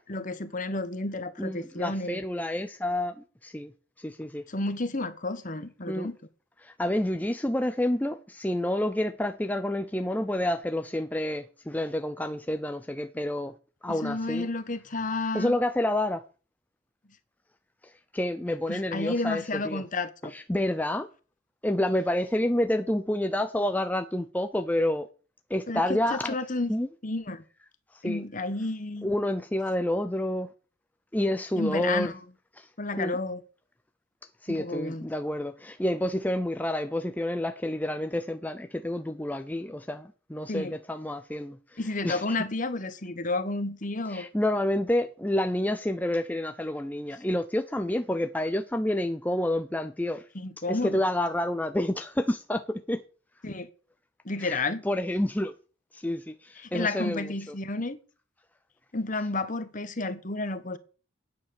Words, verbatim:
lo que se pone en los dientes, las Mm, la protecciones. férula esa, sí, sí, sí, sí. Son muchísimas cosas, ¿eh? A lo Mm. tonto. A ver, jiu-jitsu, por ejemplo, si no lo quieres practicar con el kimono, puedes hacerlo siempre simplemente con camiseta, no sé qué, pero aún Eso es así. lo que Eso es lo está... que hace la Dara, que me pone Uf, ahí hay nerviosa eso, demasiado tío. contacto. ¿Verdad? En plan, me parece bien meterte un puñetazo o agarrarte un poco, pero Pero es estar que ya estás todo el rato así, encima. sí, En- ahí uno encima del otro y el en sudor. verano, con la Mm, calor, un Sí, poco estoy de agobiante. acuerdo. Y hay posiciones muy raras, hay posiciones en las que literalmente es en plan, es que tengo tu culo aquí, o sea, no sé qué Sí. estamos haciendo. Y si te toca una tía, pero si te toca con un tío, Normalmente las niñas siempre prefieren hacerlo con niñas. Y los tíos también, porque para ellos también es incómodo, en plan, tío, qué es que te voy a incómodo. agarrar una teta, ¿sabes? Sí, literal. Por ejemplo. Sí, sí, En eso las se ve mucho. competiciones, en plan, va por peso y altura, no por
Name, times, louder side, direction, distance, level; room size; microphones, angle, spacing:
voice 1, 0.1-2.2 4.5-6.2 13.9-15.6 18.7-20.3 25.7-26.7 27.0-27.4 28.0-29.1 31.6-32.2 32.8-33.4 34.5-35.1 40.5-40.7 41.8-44.3 50.3-51.0 53.4-53.7 54.2-54.8 56.6-58.0 58.9-60.8, left 2 dB, 40° left, 1.2 m, -31 dB
voice 2, 1.4-3.7 4.0-4.4 5.9-6.1 6.6-13.5 13.8-14.5 15.3-16.2 17.8-19.8 20.2-21.1 21.6-25.1 25.5-26.3 26.7-26.9 27.9-28.2 29.0-30.5 31.1-32.1 32.6-32.7 33.0-33.2 34.4-41.8 42.0-42.2 44.1-50.2 50.7-53.0 54.4-55.5 55.9-57.3, left 1 dB, 10° left, 0.6 m, -29 dB
10.5 x 9.1 x 7.1 m
head